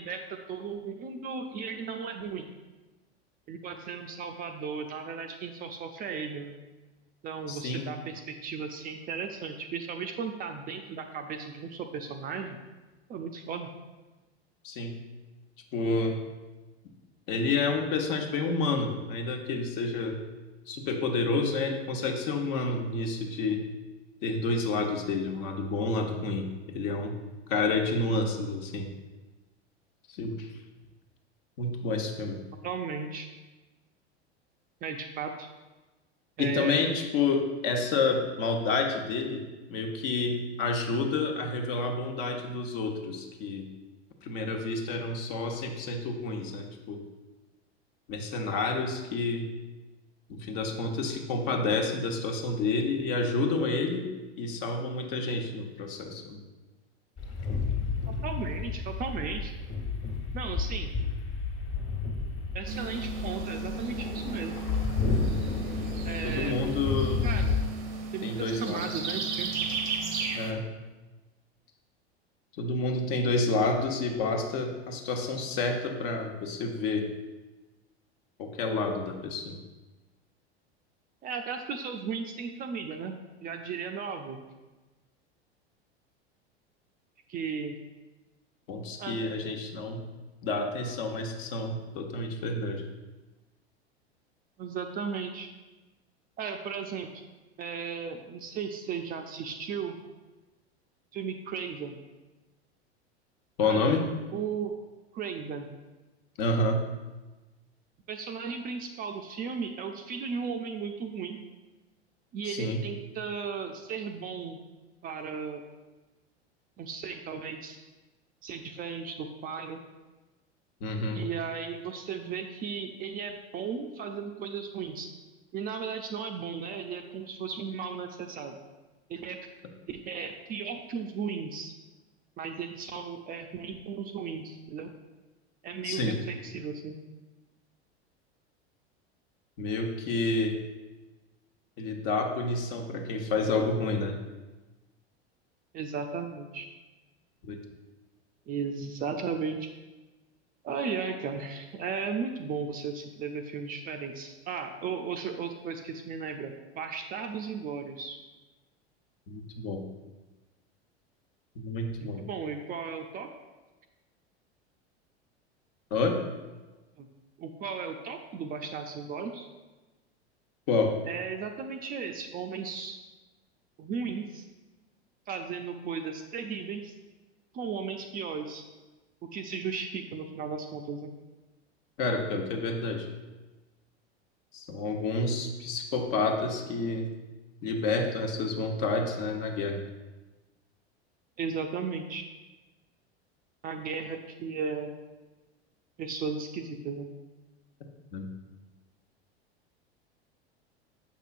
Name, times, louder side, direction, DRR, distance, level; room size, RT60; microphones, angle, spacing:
voice 1, 0.0-2.5 3.5-6.5 7.2-12.6 13.1-13.7 32.6-33.3 34.8-35.5 36.4-36.8 58.2-59.5 60.3-60.9 62.5-64.5 66.0-66.6 67.2-67.5 68.1-69.5 81.2-84.4 87.3-87.8 89.0-89.2 94.6-95.5 96.4-97.2 97.6-100.0 101.1-102.0 103.6-104.0 104.3-104.7 105.1-105.7 108.1-111.4 112.3-114.6 115.0-115.6 116.8-117.8 118.4-119.8 121.1-125.1 125.5-128.6 129.1-129.4 129.9-131.7 132.4-134.9 135.6-137.0 145.7-146.7 148.5-149.7 150.6-158.2 162.0-163.3 167.0-167.1 167.4-169.5 171.0-173.0 173.8-174.4 175.3-176.9 177.5-178.6 179.3-181.1 191.4-192.2 193.6-194.9 196.0-197.1, right 6 dB, 25° right, 5 dB, 0.4 m, -35 dB
voice 2, 7.5-7.9 14.6-15.0 15.7-16.2 17.3-20.2 20.7-23.6 24.2-27.2 27.5-28.9 30.1-30.5 31.6-32.4 36.4-43.7 44.2-47.0 48.1-49.5 50.3-54.1 54.4-56.4 66.2-67.2 68.2-68.8 70.3-70.7 72.6-77.1 78.4-79.6 88.7-90.0 90.4-92.8 103.6-104.0 106.4-106.8 112.4-112.9 120.8-121.2 135.8-136.2 139.6-140.6 141.8-144.2 147.4-147.6 159.3-159.8 161.6-162.2 165.9-166.2 170.7-170.9 182.0-183.1 184.5-187.1 187.6-189.8 198.1-198.3, left 3 dB, 55° left, 3 dB, 1.0 m, -29 dB
sound 1, 57.2-67.7, left 4 dB, 35° left, 1.2 m, -31 dB
sound 2, 62.7-70.5, right 4 dB, 85° right, 0.8 m, -35 dB
6.9 x 5.4 x 2.5 m, 1.2 s
hypercardioid pair, 90°, 33 cm